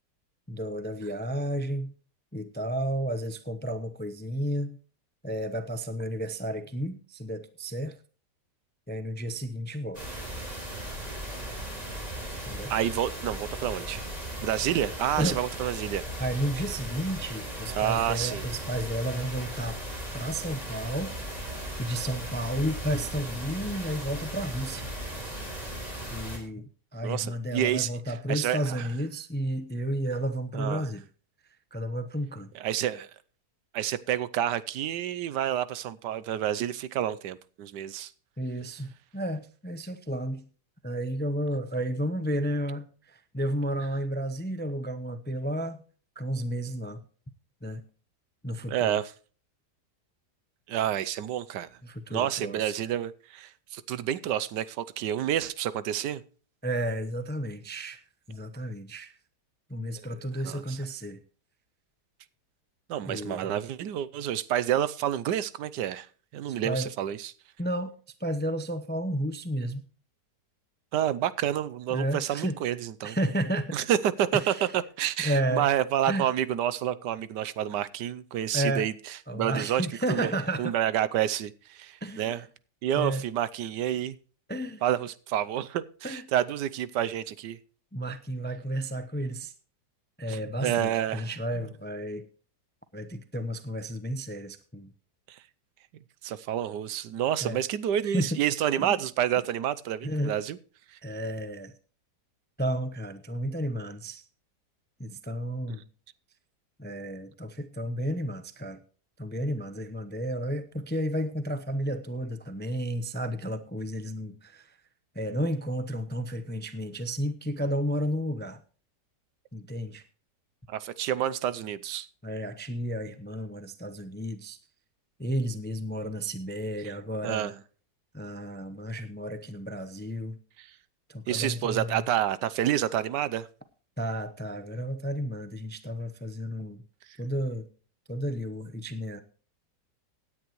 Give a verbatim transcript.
do- da viagem e tal, às vezes comprar uma coisinha. É, vai passar o meu aniversário aqui, se der tudo certo. E aí no dia seguinte volto, entendeu? Aí volta. Não, volta pra onde? Brasília? Ah, você vai voltar pra Brasília. Aí no dia seguinte, os pais Ah, dela, sim. os pais dela vão voltar para São Paulo, e de São Paulo para Istambul, e aí volta para a Rússia. E a Nossa. irmã E dela aí, vai se- voltar para aí os você vai. Estados Unidos e eu e ela vamos para o Ah, Brasil. Cada um vai para um canto. aí você, aí você pega o carro aqui e vai lá pra São Paulo, pra Brasília e fica lá um tempo, uns meses. Isso. É, esse é o plano. Aí que eu vou, aí vamos ver, né? Eu devo morar lá em Brasília, alugar um A P lá, ficar uns meses lá, né? No É. futuro, Ah, isso é bom, cara. no futuro Nossa, e próximo. Brasília, futuro bem próximo, né? Que falta o quê? Um mês pra isso acontecer? É, exatamente. Exatamente. Um mês para tudo isso Nossa. acontecer. Não, mas E maravilhoso. Os pais dela falam inglês? Como é que é? Eu não os me lembro se você pais. falou isso. Não, os pais dela só falam russo mesmo. Ah, bacana. Nós vamos É. conversar muito com eles, então. É. Mas falar com um amigo nosso, falar com um amigo nosso chamado Marquinhos, conhecido aí É. de Belo Lá. Horizonte, que todo mundo todo mundo em B H conhece, né? E eu, É. filho, Marquinhos, e aí? Fala, por favor. Traduz aqui pra gente aqui. O Marquinhos vai conversar com eles. É, bastante. A É, gente vai, vai, vai ter que ter umas conversas bem sérias com. só falam russo. Nossa, mas É. que doido isso. E eles estão animados? Os pais dela estão animados pra vir pro Brasil? É. Então, cara, estão muito animados. Eles estão estão bem animados, cara. Estão bem animados. A irmã dela, é porque aí vai encontrar a família toda também, sabe? Aquela coisa, eles não, é, não encontram tão frequentemente assim, porque cada um mora num lugar, entende? A tia mora nos Estados Unidos. É, a tia, a irmã mora nos Estados Unidos, eles mesmos moram na Sibéria, agora Ah, a Marja mora aqui no Brasil, então e cada sua um esposa, ela tem. tá, tá feliz? Ela tá animada? Tá, tá, agora ela tá animada. A gente tava fazendo toda, todo ali o itinerário.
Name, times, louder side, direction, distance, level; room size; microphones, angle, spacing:
voice 1, 0.5-1.9 2.3-4.8 5.2-8.0 8.9-10.0 12.5-12.7 15.2-15.4 16.2-19.8 20.1-21.1 21.8-24.9 26.1-31.0 31.7-32.5 38.4-40.5 40.8-45.8 46.2-47.0 47.6-47.8 48.4-49.0 51.8-52.8 56.6-58.0 58.3-59.1 59.7-61.2 63.1-63.5 66.5-66.9 67.6-67.9 68.2-69.9 71.9-72.6 73.0-73.8 74.3-74.7 75.2-75.7 76.1-76.3 78.5-78.9 79.3-80.8 82.0-82.4 83.0-83.2 84.5-84.8 86.0-86.3 87.9-89.5 90.2-92.2 92.9-94.9 97.4-97.6 98.0-98.4 98.8-99.0 100.0-100.4 101.0-101.7 102.6-104.3 105.0-105.8 106.8-108.8 109.2-114.7 115.1-118.6 119.5-120.0 122.2-124.6 125.2-127.5 128.1-130.4 131.1-132.0 134.0-136.8 137.2-137.7 138.1-139.2, equal, 15° left, 0.4 m, -32 dB
sound 1, 9.9-26.4, right 1 dB, 20° right, 4.6 m, -37 dB
voice 2, 12.7-14.1 14.4-16.0 17.7-18.5 27.0-28.9 30.5-30.9 32.5-33.1 33.7-38.1 48.7-49.1 50.7-51.7 52.1-56.2 60.0-60.1 60.4-60.8 62.9-66.1 66.3-67.3 70.9-73.2 73.7-79.8 80.1-80.3 80.6-82.4 82.8-84.2 84.8-87.6 90.3-91.3 95.3-95.4 96.2-100.6 100.9-101.0 105.7-105.8 120.7-122.1 127.2-127.6 130.6-130.7 131.3-133.5, right 11 dB, 90° right, 1.3 m, -29 dB
17.0 x 9.8 x 3.1 m
omnidirectional pair, 1.8 m